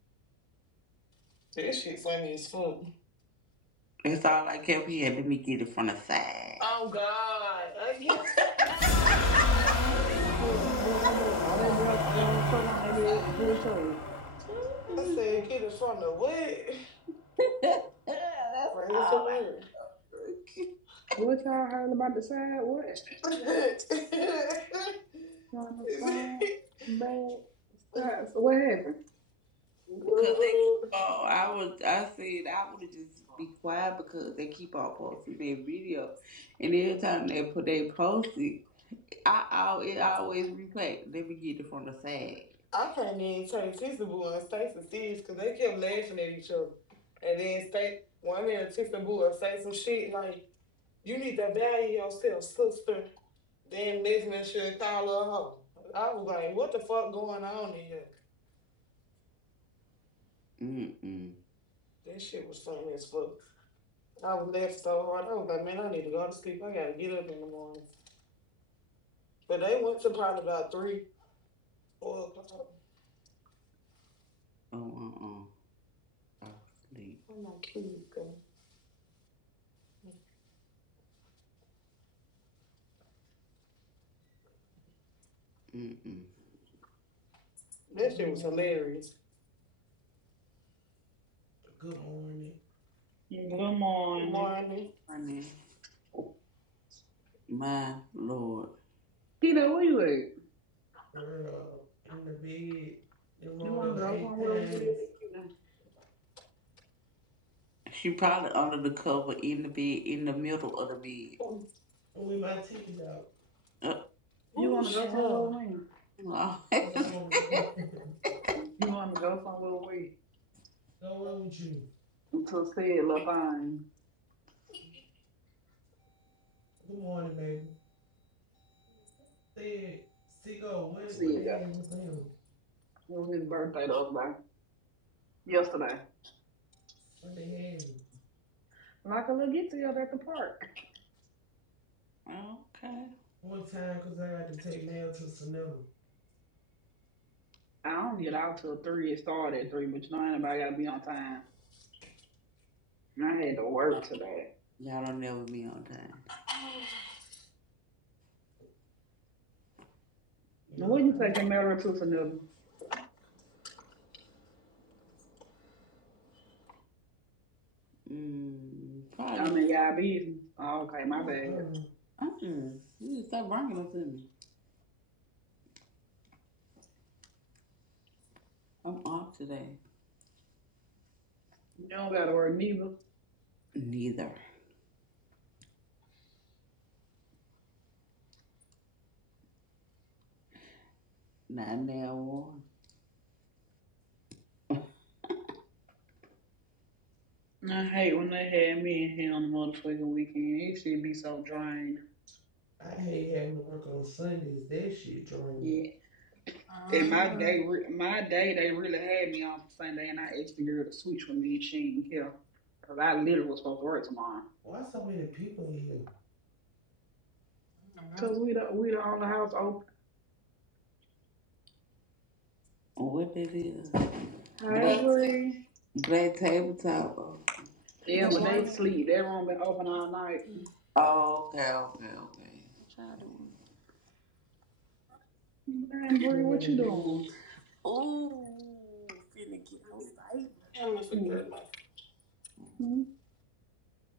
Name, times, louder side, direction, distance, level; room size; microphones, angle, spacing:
voice 1, 1.6-2.9 6.6-9.6 11.5-13.6 14.9-17.0 18.7-19.6 20.9-21.0 23.2-25.4 25.8-27.0 27.9-28.1 29.9-30.9 42.7-46.7 47.2-47.9 48.2-50.4 51.0-53.1 53.7-58.1 62.1-63.3 64.2-67.8 69.5-71.0 72.0-72.6 77.3-78.4 80.0-80.1 87.9-89.1 94.1-94.9 100.9-101.0 111.4-111.6 114.5-115.5 124.7-125.0 151.7-152.1 156.3-157.4 162.8-163.0 164.1-164.3 165.6-165.7 206.7-207.5 217.8-218.3 230.5-230.7 240.7-241.6, left 3 dB, 85° left, 4.6 m, -33 dB
voice 2, 4.0-6.6 8.1-9.8 10.1-11.1 14.5-15.5 17.4-19.4 19.7-20.7 21.1-21.2 23.1-23.2 30.2-30.5 30.9-33.1 33.4-38.5 39.2-42.4 60.6-61.3 74.7-75.5 76.4-76.6 76.9-77.1 85.7-86.2 95.1-95.5 97.5-98.7 107.9-111.4 113.8-114.0 116.2-117.7 118.2-118.6 119.1-119.3 133.9-134.0 142.3-143.1 153.9-154.0 154.8-156.1 168.1-169.5 172.2-174.2 178.8-179.7 183.7-184.5 190.5-190.8 191.5-192.6 194.7-194.8 201.5-201.6 223.0-225.3 225.9-227.7 228.0-228.4 231.0-232.7 242.6-242.7, left 1 dB, 5° right, 2.1 m, -32 dB
sound 1, 8.6-16.3, left 2 dB, 55° left, 2.3 m, -30 dB
voice 3, 10.2-14.0 21.2-23.0 25.5-26.4 26.9-27.4 27.9-28.9 33.3-33.4 93.3-94.5 96.1-96.2 96.9-97.0 99.4-100.3 103.6-105.5 114.6-115.8 118.6-120.1 122.3-123.8 131.2-131.6 133.1-134.3 135.5-136.0 138.8-140.5 147.8-151.4 153.2-154.5 160.8-162.4 169.3-171.6 181.8-182.9 197.6-202.0 202.3-202.4 205.6-205.8 206.5-206.6 206.9-212.3 212.9-214.4 218.2-219.8 224.6-225.6 228.1-230.4 235.7-237.3 240.0-240.1 241.1-241.4 242.8-243.1, right 3 dB, 65° right, 2.4 m, -31 dB
voice 4, 88.0-88.7 91.6-92.5 101.1-101.8 102.1-103.0 103.4-104.9 112.1-113.2 116.8-118.1 121.0-121.9 126.8-127.7 128.9-129.0 129.6-130.0 130.4-132.3 137.2-138.0 143.4-145.8 160.7-161.3 171.1-171.9 202.8-205.8 214.6-216.1 236.3-237.2, equal, 20° right, 5.1 m, -39 dB
voice 5, 228.2-229.1 232.8-233.5 235.1-235.2 236.1-236.3 236.8-240.7, right 3 dB, 45° right, 1.5 m, -39 dB
19.0 x 11.0 x 2.5 m
omnidirectional pair, 1.6 m